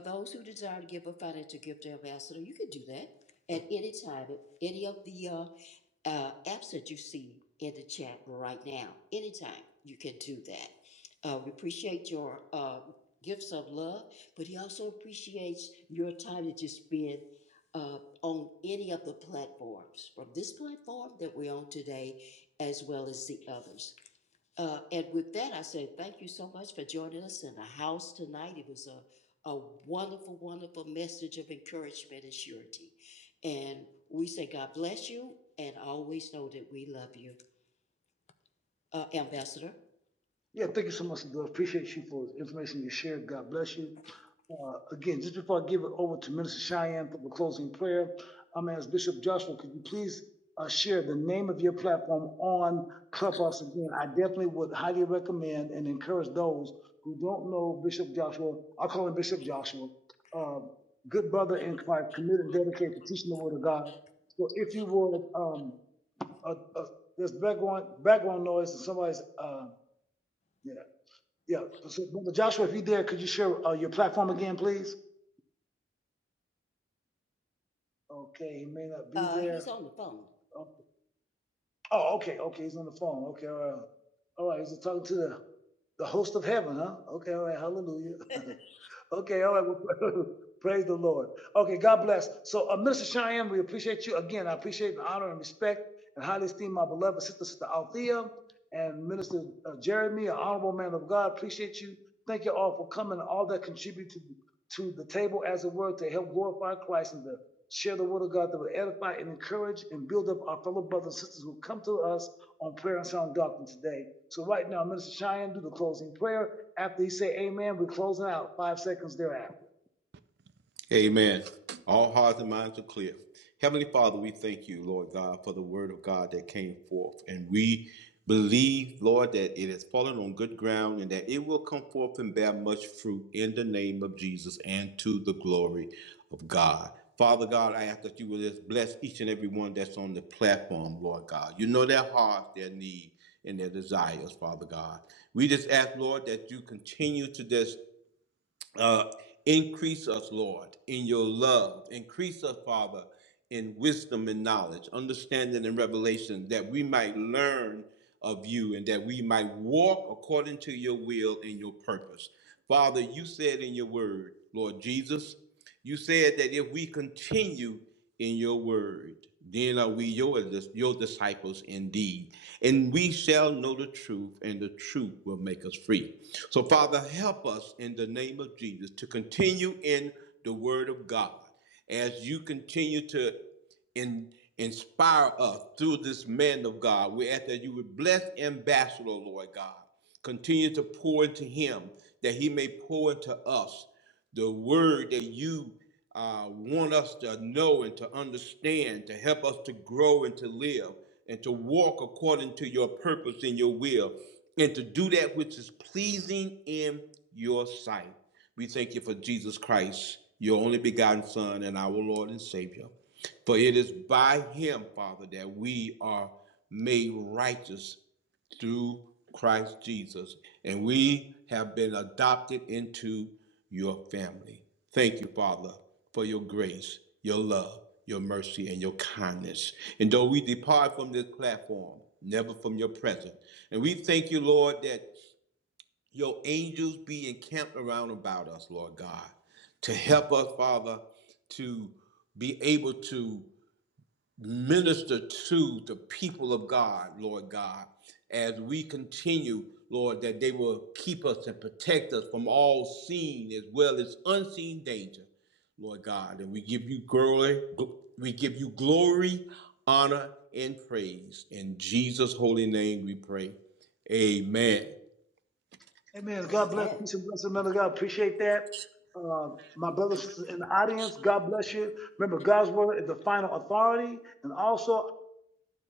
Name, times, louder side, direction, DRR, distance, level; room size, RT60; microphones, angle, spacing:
voice 1, 0.0-3.1 3.5-5.8 6.0-12.9 13.2-17.2 17.5-23.9 24.6-29.0 29.4-37.4 38.9-39.7 44.0-44.1 49.9-50.0 53.3-53.4 60.2-60.4 62.1-62.2 63.3-63.9 79.1-80.3 88.3-88.9 266.4-267.0, left 3 dB, 35° left, 11 dB, 0.8 m, -40 dB
voice 2, 40.5-44.2 44.5-50.2 50.6-56.7 57.0-59.9 60.3-60.7 61.0-63.9 64.4-65.7 66.4-66.9 67.2-69.7 70.6-70.9 71.5-74.9 78.1-79.6 80.5-80.7 81.9-83.8 84.4-85.4 86.0-88.2 88.9-90.2 90.6-95.8 96.2-98.3 98.7-102.0 102.3-104.2 104.7-107.4 107.7-112.3 112.6-114.1 114.3-119.5 266.1-268.6 269.1-275.1, equal, ahead, 9 dB, 0.7 m, -31 dB
voice 3, 120.9-123.2 123.6-136.9 137.2-143.1 143.4-145.0 145.3-147.7 148.7-149.0 149.5-153.0 153.5-157.8 158.2-162.3 162.7-165.3 165.8-167.8 168.2-169.1 169.4-180.1 180.4-181.3 181.9-183.3 184.0-184.3 184.6-189.8 190.2-191.9 192.2-193.8 194.3-195.7 196.1-200.9 201.3-204.1 204.6-207.0 207.3-208.1 208.6-212.9 213.2-216.3 216.7-218.0 218.5-219.0 219.3-220.3 220.6-221.2 221.5-223.3 223.7-224.6 224.9-225.8 226.1-227.0 227.2-227.8 228.1-235.0 236.1-239.3 239.8-241.0 241.5-241.9 242.4-243.4 244.4-247.9 248.3-249.6 249.9-255.3 255.8-257.9 258.2-263.5 264.1-264.9 268.7-268.8 271.0-271.1, right 5 dB, 60° right, 14 dB, 0.5 m, -29 dB
12.5 x 4.6 x 8.3 m, 0.74 s
head